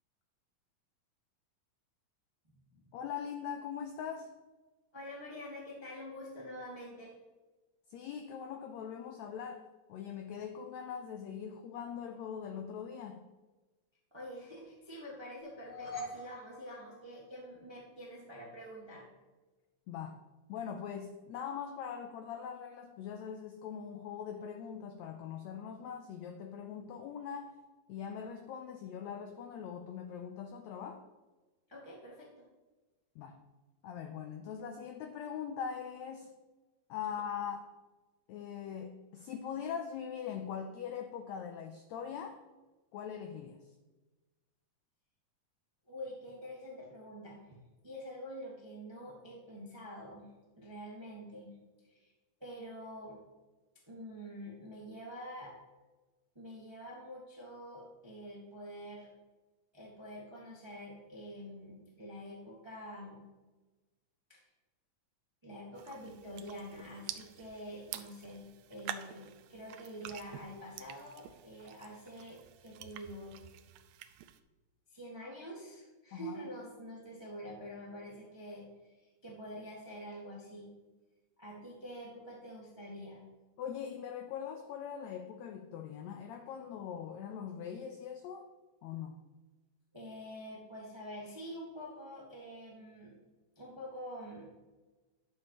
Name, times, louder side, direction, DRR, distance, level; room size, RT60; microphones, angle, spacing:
voice 1, 2.9-4.3 7.9-13.2 19.9-20.2 20.5-27.6 27.9-31.0 33.1-33.4 33.8-36.3 36.9-37.7 38.3-42.4 42.9-43.7 76.1-76.5 83.6-88.5 88.8-89.2, left 7 dB, 80° left, 5 dB, 1.6 m, -42 dB
voice 2, 4.9-7.2 14.1-19.0 31.7-32.5 45.9-47.6 47.8-50.3 50.6-51.5 51.8-52.1 52.4-53.2 53.9-55.5 56.3-59.1 59.7-63.2 64.3-64.5 65.4-73.3 74.9-80.7 81.4-83.2 89.9-93.1 93.5-94.5, equal, 20° right, -4 dB, 0.7 m, -46 dB
sound 1, 15.4-17.7, left 1 dB, 60° left, 0.8 m, -45 dB
sound 2, 65.7-74.4, right 12 dB, 85° right, 2.2 m, -48 dB
11.0 x 6.4 x 3.0 m, 1.2 s
omnidirectional pair, 3.8 m